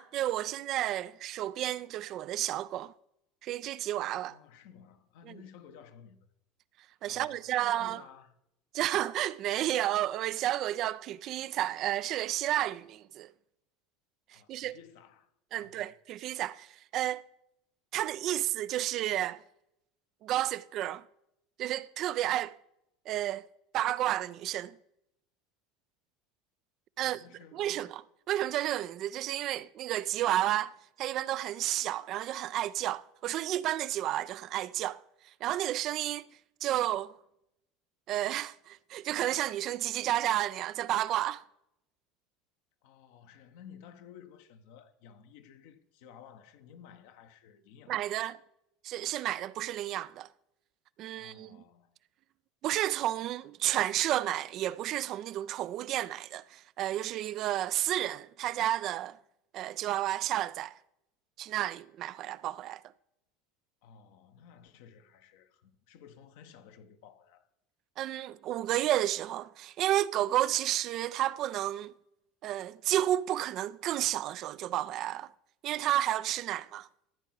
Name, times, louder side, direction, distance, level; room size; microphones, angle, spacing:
voice 1, 0.0-2.9 3.4-4.3 7.0-8.0 8.7-13.3 14.3-14.8 15.5-17.2 17.9-19.4 20.2-21.0 21.6-22.6 23.1-23.5 23.7-24.8 27.0-27.2 27.5-27.9 28.3-35.0 35.4-36.3 36.6-37.1 38.1-41.4 47.9-48.4 48.8-50.3 51.0-51.5 52.6-59.2 59.5-60.7 61.4-62.8 68.0-71.9 72.4-75.3 75.6-76.9, right 13 dB, 50° right, 0.4 m, -31 dB
voice 2, 4.2-6.3 7.0-8.4 14.3-15.3 15.6-15.9 27.0-27.9 42.8-48.1 51.1-52.0 63.8-67.5, left 8 dB, 65° left, 1.0 m, -54 dB
13.5 x 4.6 x 7.5 m
hypercardioid pair, 75°, 0 cm